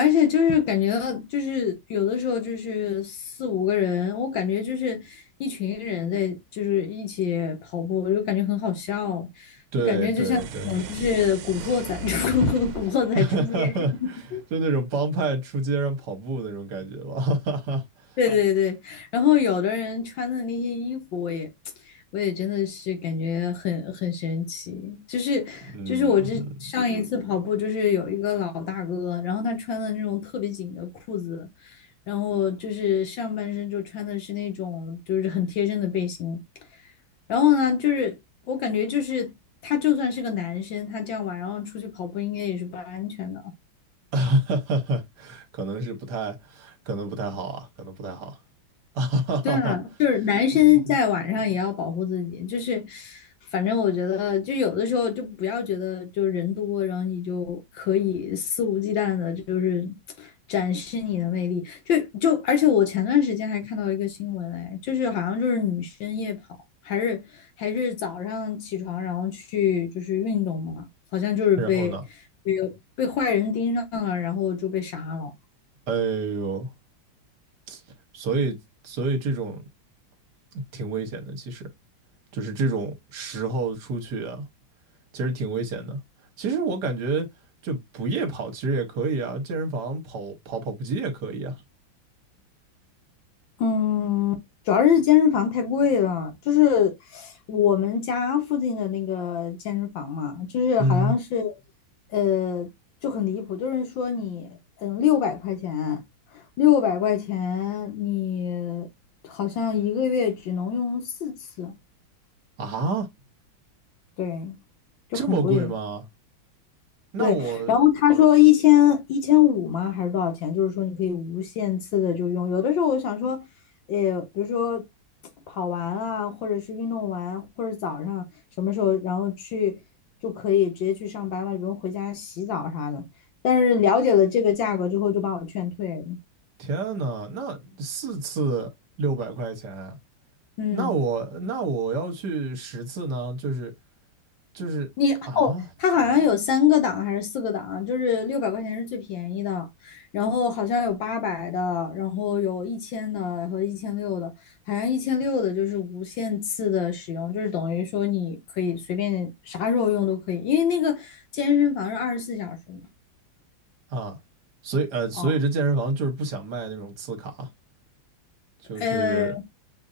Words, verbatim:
而且就是感觉就是有的时候就是四五个人，我感觉就是一群人在就是一起跑步，我就感觉很好笑，就感对觉就像对对。那种就是古惑仔古惑仔出现。就那种帮派出街上跑步那种感觉吧。对对对，然后有的人穿的那些衣服，我也我也真的是感觉很很神奇，就是就是我这嗯，上一次跑步，就是有一个老大哥，然后他穿的那种特别紧的裤子，然后就是上半身就穿的是那种就是很贴身的背心，然后呢，就是我感觉就是他就算是个男生，他这样晚上出去跑步应该也是不安全的。可能是不太，可能不太好啊，可能不太好。对啊，就是男生在晚上也要保护自己，就是反正我觉得，就有的时候就不要觉得就是人多，然后你就可以肆无忌惮的，就是展示你的魅力。就就而且我前段时间还看到一个新闻，哎，就是好像就是女生夜跑，还是还是早上起床然后去就是运动嘛，好像就是被然后呢？被被坏人盯上了，然后就被杀了。哎呦，所以所以这种挺危险的，其实就是这种时候出去啊，其实挺危险的。其实我感觉就不夜跑其实也可以啊，健身房跑跑跑步机也可以啊。嗯，主要是健身房太贵了，就是我们家附近的那个健身房嘛，就是好像嗯，是，呃，就很离谱，就是说你，嗯，六百块钱，六百块钱你好像一个月只能用四次，啊，对，就这么贵很贵。吗？那对，我然后他说一千一千五吗？还是多少钱？就是说你可以无限次的就用。有的时候我想说，呃，比如说跑完了，或者是运动完，或者早上什么时候，然后去就可以直接去上班了，不用回家洗澡啥的。但是了解了这个价格之后，就把我劝退了。天呐，那四次六百块钱，那嗯。我那我要去十次呢，就是就是你哦，啊，它好像有三个档还是四个档，就是六百块钱是最便宜的，然后好像有八百的，然后有一千的和一千六的，好像一千六的就是无限次的使用，就是等于说你可以随便啥时候用都可以，因为那个健身房是二十四小时嘛。啊，所以呃，所以哦，这健身房就是不想卖那种次卡，就呃，是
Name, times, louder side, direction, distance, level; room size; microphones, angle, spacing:
voice 1, 0.0-9.5 9.8-13.7 14.3-14.4 18.2-21.5 22.1-31.5 32.1-36.4 37.3-38.2 38.5-39.3 39.6-43.5 49.4-53.2 53.5-66.4 66.8-67.2 67.6-72.0 72.4-75.3 93.6-101.5 102.1-102.7 103.0-106.0 106.6-108.9 109.2-111.7 114.2-114.6 115.1-115.7 117.2-123.4 123.9-124.8 125.5-128.3 128.6-129.8 130.2-133.1 133.4-136.2 140.6-140.9 145.0-145.5 145.8-154.3 154.7-162.8 165.2-165.3 168.8-169.4, left 8 dB, 70° left, 1.8 m, -24 dB
voice 2, 9.7-10.7 13.1-18.2 25.7-26.4 44.1-48.4 48.9-49.8 50.7-51.0 71.6-72.0 75.9-76.7 77.7-77.8 78.1-78.6 78.8-79.6 80.5-81.7 82.3-84.4 85.1-86.0 86.4-87.3 87.6-91.6 100.8-101.1 112.6-113.1 115.1-116.0 117.1-117.7 136.6-138.7 139.0-140.0 140.7-143.7 144.5-144.9 145.3-145.6 163.9-164.2 164.6-167.5 168.7-169.3, right 2 dB, 60° right, 1.6 m, -28 dB
sound 1, 10.2-14.6, right 5 dB, 85° right, 1.5 m, -38 dB
6.7 x 2.6 x 2.5 m
omnidirectional pair, 2.2 m